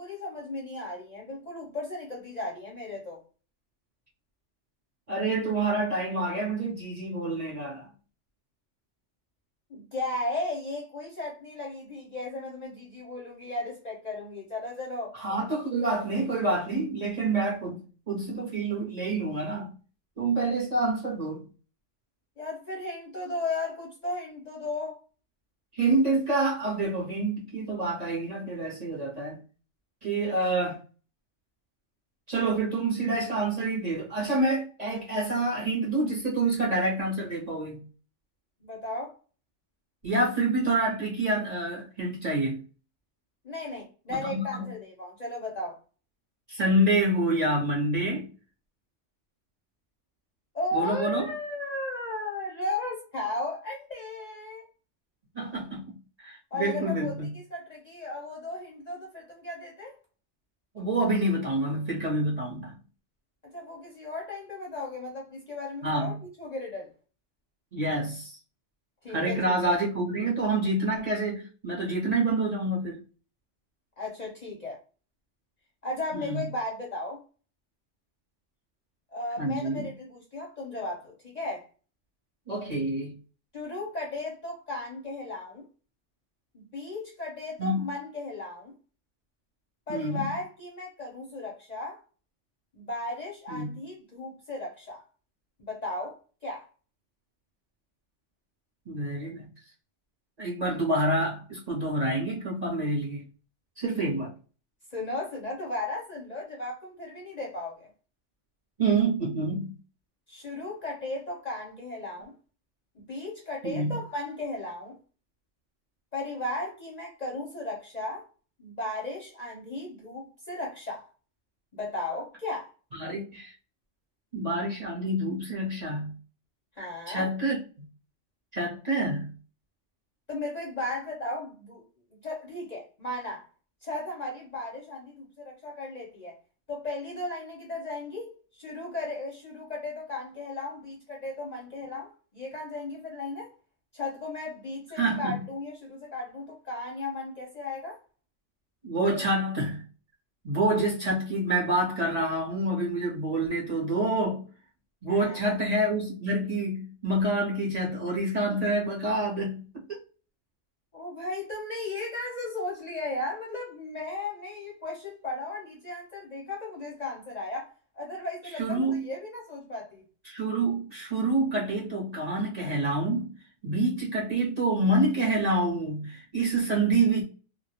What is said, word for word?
पूरी समझ में नहीं आ रही है, बिल्कुल ऊपर से निकलती जा रही है मेरे तो। अरे तुम्हारा टाइम आ गया मुझे जी जी बोलने का। क्या है ये, कोई शर्त नहीं लगी थी कि ऐसे मैं तुम्हें जीजी बोलूंगी या रिस्पेक्ट करूंगी। चलो चलो। हाँ तो कोई बात नहीं, कोई बात नहीं, लेकिन मैं खुद खुद से तो फील ले ही लूंगा ना। तुम पहले इसका आंसर दो। यार फिर हिंट तो दो यार, कुछ तो हिंट तो दो। हिंट इसका, अब देखो हिंट की तो बात आएगी ना, फिर ऐसे ही हो जाता है कि अ, चलो फिर तुम सीधा इसका आंसर ही दे दो। अच्छा मैं एक ऐसा हिंट दूं जिससे तुम इसका डायरेक्ट आंसर दे पाओगे, बताओ। या फिर भी थोड़ा ट्रिकी हिंट चाहिए? नहीं नहीं, डायरेक्ट आंसर दे पाऊं, चलो बताओ। संडे हो या मंडे, बोलो बोलो। रोज खाओ अंडे। और अगर मैं बोलती कि इसका ट्रिकी वो दो हिंट दो तो फिर तुम क्या देते? वो अभी नहीं बताऊंगा मैं, फिर कभी बताऊंगा। अच्छा वो किसी और टाइम पे बताओगे, मतलब इसके बारे में हाँ पूछोगे रिडल? यस, हर एक राज आज ही खोल देंगे तो हम जीतना कैसे, मैं तो जीतना ही बंद हो जाऊंगा फिर। अच्छा ठीक है। अच्छा आप मेरे को एक बात बताओ, आ, हाँ मैं तुम्हें रिडल पूछती हूँ, तुम जवाब दो, ठीक है? ओके। शुरू कटे तो कान कहलाऊं, बीच कटे तो मन कहलाऊं, परिवार की मैं करूं सुरक्षा, बारिश आंधी धूप से रक्षा, बताओ क्या? वेरी नाइस, एक बार दोबारा इसको दोहराएंगे कृपा मेरे लिए, सिर्फ एक बार। सुनो सुनो, दोबारा सुन लो, जवाब तुम फिर भी नहीं दे पाओगे। शुरू कटे तो कान कहलाऊं, बीच कटे तो मन कहलाऊं, परिवार की मैं करूं सुरक्षा, बारिश आंधी धूप से रक्षा, बताओ क्या? बारिश बारिश आंधी धूप से रक्षा। हाँ छत छत। तो मेरे को एक बात बताओ, ठीक है माना छत हमारी बारिश आंधी धूप से रक्षा कर लेती है, तो पहली दो लाइनें किधर जाएंगी? शुरू करे शुरू कटे तो कान कहलाऊं, बीच कटे तो मन कहलाऊं, ये कहाँ जाएंगी फिर लाइनें? छत को मैं बीच से हाँ। काट दूं या शुरू से काट दूं तो कान या मन कैसे आएगा? वो छत, वो जिस छत की मैं बात कर रहा हूं, अभी मुझे बोलने तो दो। वो छत है उस घर की, मकान की छत, और इसका आंसर है मकान। ओ भाई तुमने ये कहां से सोच लिया यार, मतलब मैंने ये क्वेश्चन पढ़ा और नीचे आंसर देखा तो मुझे इसका आंसर आया, अदरवाइज तो लगता तो ये भी ना सोच पाती। शुरू शुरू कटे तो कान कहलाऊं, बीच कटे तो मन कहलाऊं, इस संधि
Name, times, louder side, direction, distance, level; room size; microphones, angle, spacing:
voice 1, 0.0-3.2 9.7-15.1 22.4-25.0 38.6-39.1 43.4-45.8 50.5-54.7 56.5-59.9 63.5-66.9 69.0-69.7 74.0-74.8 75.8-77.2 79.1-81.7 83.5-85.7 86.5-88.8 89.9-92.0 92.7-95.0 95.6-96.2 96.4-96.6 104.9-107.9 110.3-112.3 113.0-115.0 116.1-118.3 118.6-121.1 121.7-122.7 126.8-127.3 130.3-131.8 132.2-133.5 133.8-136.4 136.7-143.5 143.9-148.0 155.1-155.5 160.9-167.7 168.0-170.0, left 2 dB, 45° left, 0.6 m, -35 dB
voice 2, 5.1-7.9 15.1-17.8 18.1-19.7 20.2-21.4 25.7-29.4 30.0-30.8 32.3-37.8 40.0-42.6 44.1-44.7 46.5-48.3 50.7-51.3 55.3-57.3 60.7-62.7 65.8-66.2 67.7-68.4 69.1-73.0 76.1-76.4 79.4-79.9 82.5-83.1 87.6-87.9 89.9-90.3 93.5-93.7 98.9-99.5 100.4-103.2 103.8-104.3 108.8-109.7 113.6-113.9 122.9-123.5 124.3-126.1 126.8-127.6 128.5-129.3 145.0-145.3 148.8-149.8 150.4-154.4 155.0-159.6 168.6-169.0 170.2-173.3 173.6-177.2, right 2 dB, 45° right, 0.6 m, -27 dB
2.2 x 2.0 x 2.7 m
omnidirectional pair, 1.2 m